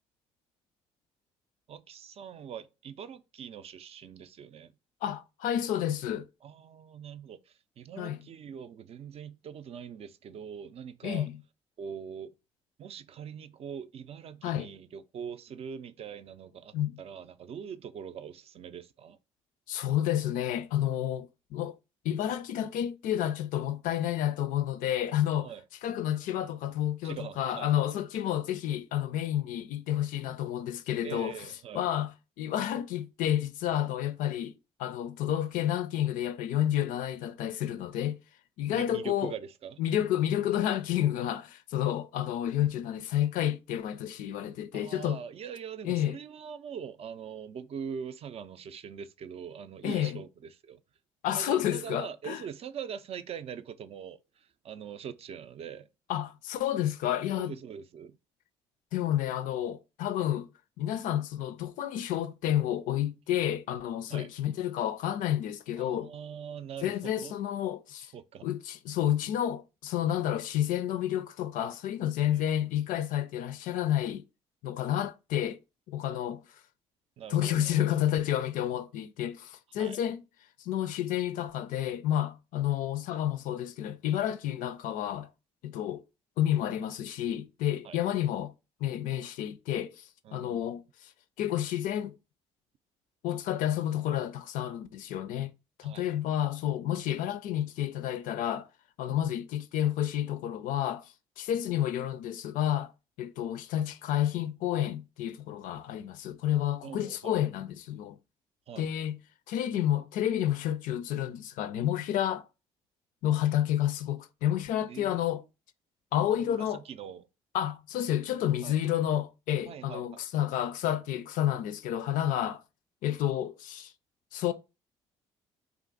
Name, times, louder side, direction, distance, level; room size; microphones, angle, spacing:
voice 1, 1.7-4.7 6.4-11.3 11.8-12.3 12.8-19.2 25.4-25.7 27.0-27.7 31.0-31.9 38.6-39.8 44.7-50.8 51.3-55.9 57.3-58.2 64.1-64.3 65.8-67.4 68.1-68.5 72.1-72.4 77.2-78.0 79.8-80.0 87.8-88.0 90.2-90.8 95.8-96.1 106.8-107.5 108.7-108.9 114.9-115.4 116.3-117.3 118.6-118.8 119.7-120.3, right 7 dB, 45° right, 0.4 m, -43 dB
voice 2, 5.0-6.3 8.0-8.2 11.0-11.4 14.4-14.7 16.7-17.0 19.7-21.7 22.0-25.5 25.8-31.3 31.7-34.5 34.8-38.2 38.6-39.3 39.8-45.2 45.8-46.1 49.8-50.2 51.2-52.4 56.1-57.5 58.9-60.5 60.8-66.1 66.8-68.1 68.4-74.2 74.6-75.6 75.9-76.4 77.3-80.2 80.6-85.3 85.6-86.0 86.4-88.5 88.8-91.1 91.4-92.2 93.2-95.5 95.8-98.7 99.0-102.9 103.2-108.2 108.8-109.2 109.5-112.5 113.2-115.4 116.1-116.8 117.5-122.6 123.0-123.9 124.3-124.5, left 11 dB, 65° left, 0.4 m, -30 dB
2.5 x 2.5 x 3.8 m
hypercardioid pair, 55°, 14 cm